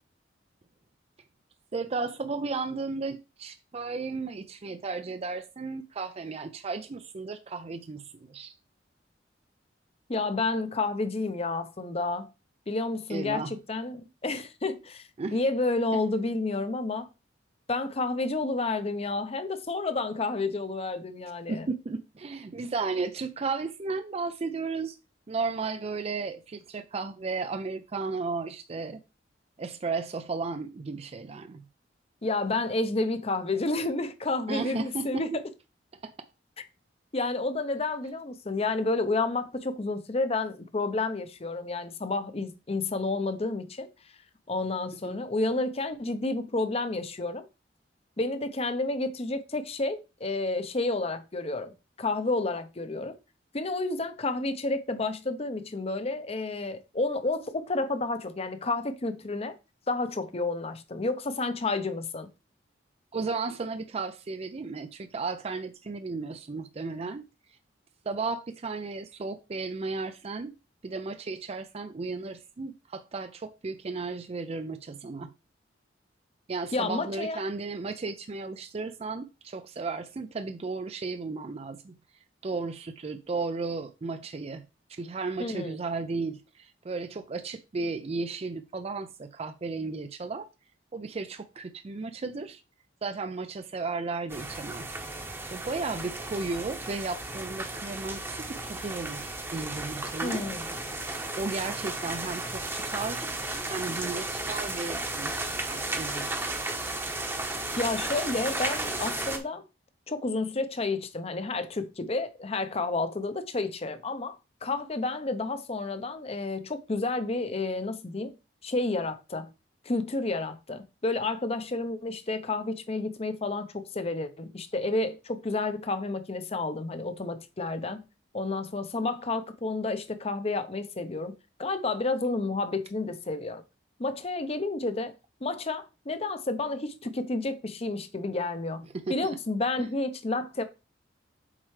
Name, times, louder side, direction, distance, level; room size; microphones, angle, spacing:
voice 1, 1.7-8.0 8.3-8.6 13.1-13.5 15.2-15.4 21.5-24.9 25.3-29.0 29.6-31.6 34.5-35.4 36.0-36.1 45.0-45.2 63.1-67.2 68.1-70.5 70.8-75.3 76.5-82.0 82.4-84.6 84.9-90.5 90.9-92.6 93.0-94.9 95.5-100.4 101.4-103.3 103.7-106.7 138.9-139.4, right 4 dB, 35° right, 0.4 m, -34 dB
voice 2, 10.1-12.3 12.7-15.0 15.3-17.1 17.7-21.7 32.2-35.4 37.1-43.9 44.5-47.5 48.2-51.7 52.0-53.2 53.5-59.6 59.9-62.3 76.7-77.4 85.4-85.8 100.2-100.7 107.8-109.6 110.1-114.4 114.6-118.3 118.6-119.5 119.8-128.0 128.3-131.3 131.6-133.6 134.0-135.1 135.4-140.6, left 3 dB, 35° left, 0.8 m, -30 dB
sound 1, 94.3-109.4, right 2 dB, 15° right, 0.9 m, -34 dB
7.4 x 4.6 x 3.2 m
head